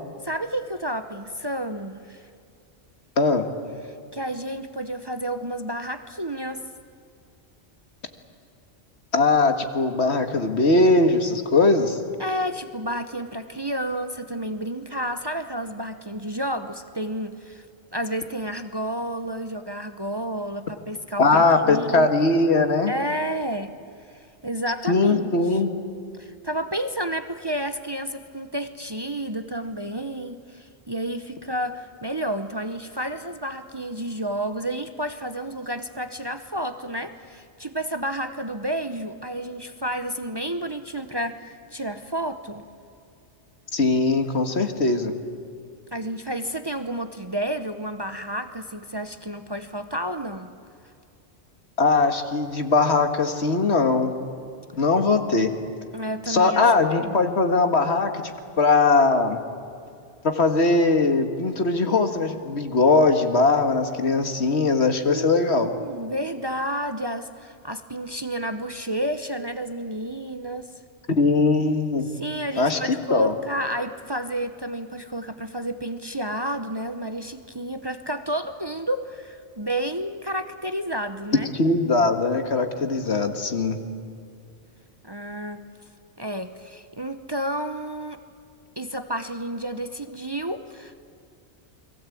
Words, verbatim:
Sabe o que que eu tava pensando? Ah, Que a gente podia fazer algumas barraquinhas. ah, tipo, barraca do beijo, essas coisas? É, tipo, barraquinha pra criança também brincar. Sabe aquelas barraquinhas de jogos que tem, às vezes tem argola, jogar argola pra pescar o Ah, peixinho. pescaria, né? É, Sim, exatamente. sim. Tava pensando, né? Porque as crianças ficam entretidas também. E aí fica melhor. Então a gente faz essas barraquinhas de jogos. A gente pode fazer uns lugares pra tirar foto, né? Tipo essa barraca do beijo. Aí a gente faz assim, bem bonitinho pra tirar foto. Sim, com certeza. A gente faz. Você tem alguma outra ideia de alguma barraca assim que você acha que não pode faltar ou não? Ah, acho que de barraca assim, não. Não vou ter. É, eu Só, também ah, acho a que gente pode não. fazer uma barraca, tipo, pra, pra fazer pintura de rosto, né? Tipo, bigode, barba nas criancinhas. Acho que vai ser legal. Verdade, as, as pintinhas na bochecha, né, das meninas. Sim, Sim, a gente acho que pode só. colocar, aí fazer também pode colocar pra fazer penteado, né, Maria Chiquinha, pra ficar todo mundo bem caracterizado, né? Estilizado, né? Caracterizado, sim. Ah, é. Então, essa parte a gente já decidiu.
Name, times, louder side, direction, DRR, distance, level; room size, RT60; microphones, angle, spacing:
voice 1, 0.2-2.3 3.8-6.6 12.2-17.6 17.9-22.1 22.9-23.7 24.1-25.6 26.1-42.7 45.9-50.5 55.9-57.2 65.1-70.7 72.0-81.5 85.0-85.6 86.2-88.2 88.8-90.9, right 1 dB, 25° right, 8 dB, 0.8 m, -31 dB
voice 2, 9.1-12.0 21.2-22.9 24.9-25.7 43.7-45.1 51.8-54.1 54.7-55.5 56.3-58.1 58.6-59.4 60.2-65.7 71.2-72.1 72.6-73.3 81.5-83.8, left 3 dB, 70° left, 6 dB, 2.0 m, -20 dB
29.5 x 22.0 x 8.4 m, 2.4 s
omnidirectional pair, 1.2 m